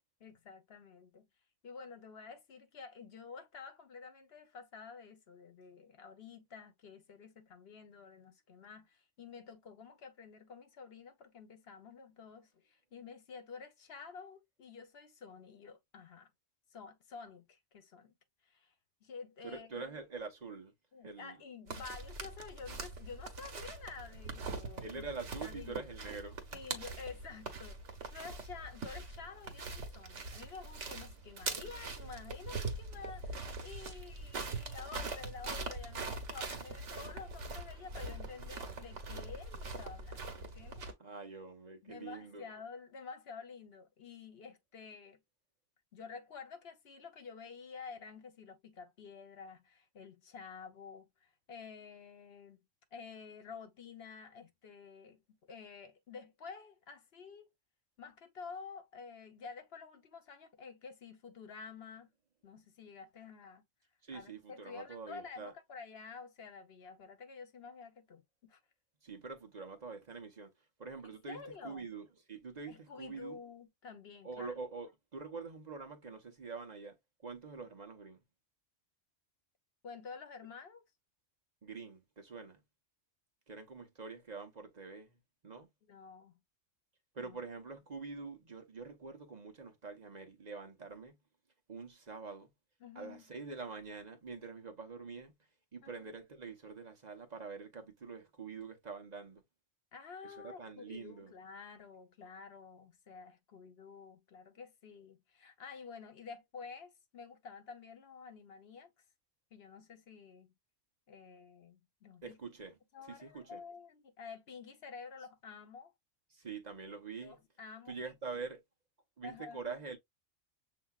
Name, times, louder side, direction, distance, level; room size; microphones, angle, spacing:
voice 1, 0.2-1.3 1.6-16.3 16.7-18.1 18.5-18.7 19.0-19.9 20.9-25.0 25.4-25.9 26.5-40.8 41.8-45.2 45.9-52.6 52.9-57.5 58.0-62.1 62.4-63.6 64.1-68.6 71.0-71.9 72.7-74.5 79.8-80.8 85.9-86.4 87.2-87.4 92.8-93.2 95.8-96.1 99.9-108.9 109.5-110.5 111.1-112.4 112.9-115.9 117.2-118.4 119.2-119.7, left 5 dB, 60° left, 1.1 m, -50 dB
voice 2, 19.4-20.7 21.0-21.4 24.8-26.4 41.0-42.5 64.0-65.5 69.0-70.5 70.8-73.4 74.2-77.0 77.2-78.2 81.6-82.6 83.5-85.2 85.4-85.7 87.1-91.1 91.7-92.5 92.9-95.3 95.7-99.4 100.2-101.3 112.2-112.7 113.1-113.6 116.3-117.4 117.9-118.6 119.2-120.0, right 4 dB, 40° right, 1.0 m, -45 dB
Walking on snow in woods Figuried, 21.7-40.9, right 3 dB, 85° right, 1.3 m, -43 dB
6.9 x 2.8 x 2.3 m
omnidirectional pair, 1.2 m